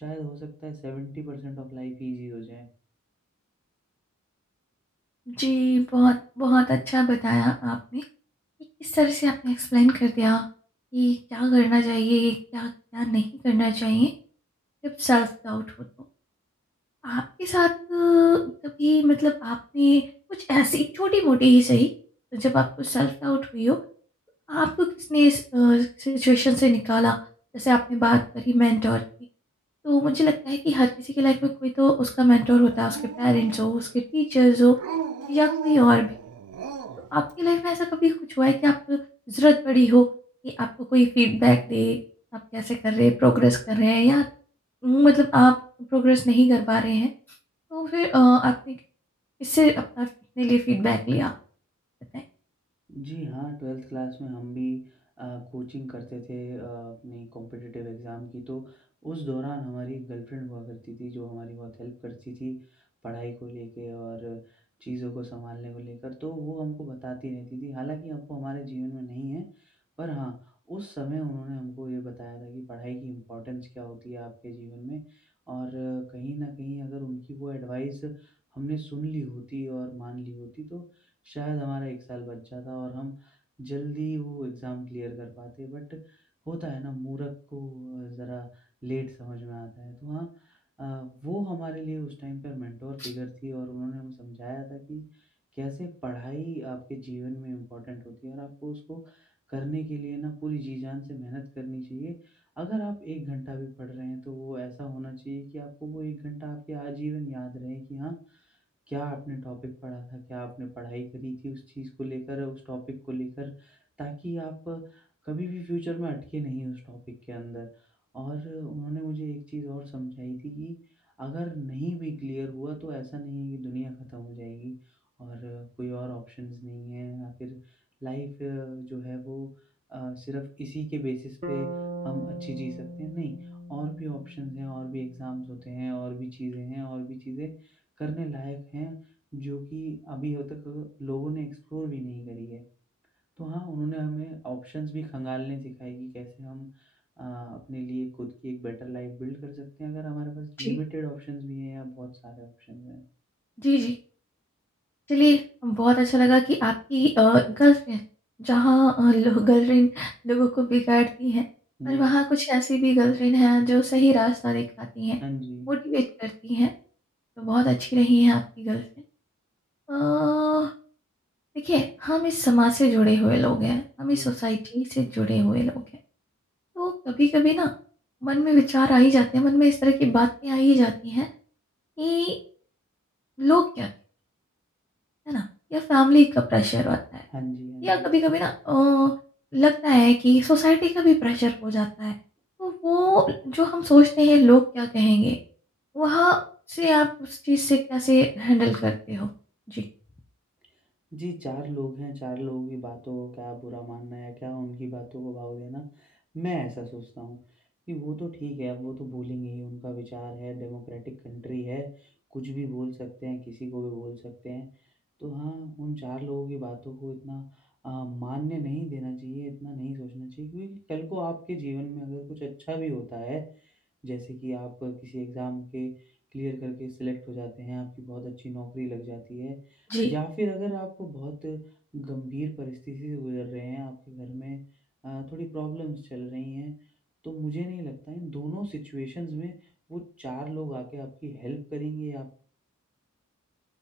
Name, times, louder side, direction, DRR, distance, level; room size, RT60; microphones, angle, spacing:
voice 1, 0.0-2.7 52.9-54.9 55.2-62.6 63.0-64.4 64.8-69.5 70.0-70.3 70.7-75.0 75.5-78.1 78.5-80.8 81.3-83.1 83.6-86.0 86.5-88.5 88.8-90.3 90.8-95.0 95.6-99.0 99.5-102.2 102.6-108.2 108.9-112.8 113.1-114.9 115.2-117.0 117.3-117.7 118.1-120.8 121.2-124.7 125.2-127.6 128.0-129.5 129.9-131.7 132.0-133.3 133.7-137.5 138.0-139.0 139.3-142.6 143.4-146.7 147.2-153.0 161.8-162.2 165.2-165.7 174.1-174.3 187.3-188.1 201.1-206.1 206.3-207.4 207.9-211.9 212.3-214.7 215.2-217.4 217.8-223.4 224.0-225.9 226.3-229.6 230.0-231.6 231.9-234.6 235.0-236.7 237.2-239.6 239.9-242.4, right 1 dB, 5° right, 1 dB, 1.1 m, -36 dB
voice 2, 5.3-8.0 8.8-10.5 10.9-14.1 14.8-15.6 17.0-18.4 18.8-20.0 20.5-21.9 22.3-23.8 24.5-27.2 27.5-29.0 29.8-34.8 35.3-36.1 37.1-39.0 39.3-40.1 40.4-42.0 42.5-44.3 44.8-45.6 45.9-47.1 47.7-48.8 49.4-50.1 50.4-51.3 150.6-150.8 153.6-153.9 155.1-158.0 158.4-161.4 161.9-165.2 165.7-166.7 167.4-168.8 169.9-170.7 171.6-175.8 176.8-177.7 178.2-181.3 182.0-182.4 183.4-183.9 185.3-185.4 185.7-187.2 187.8-189.1 189.5-192.1 192.6-195.4 195.9-196.4 196.7-199.3 199.7-199.8 229.9-230.1, equal, 10° left, 0 dB, 0.4 m, -21 dB
Dog, 32.4-33.9 34.7-37.1, right 7 dB, 85° right, 0.3 m, -34 dB
Bass guitar, 131.4-135.5, right 2 dB, 30° right, 1.0 m, -39 dB
4.0 x 2.5 x 4.2 m, 0.41 s
head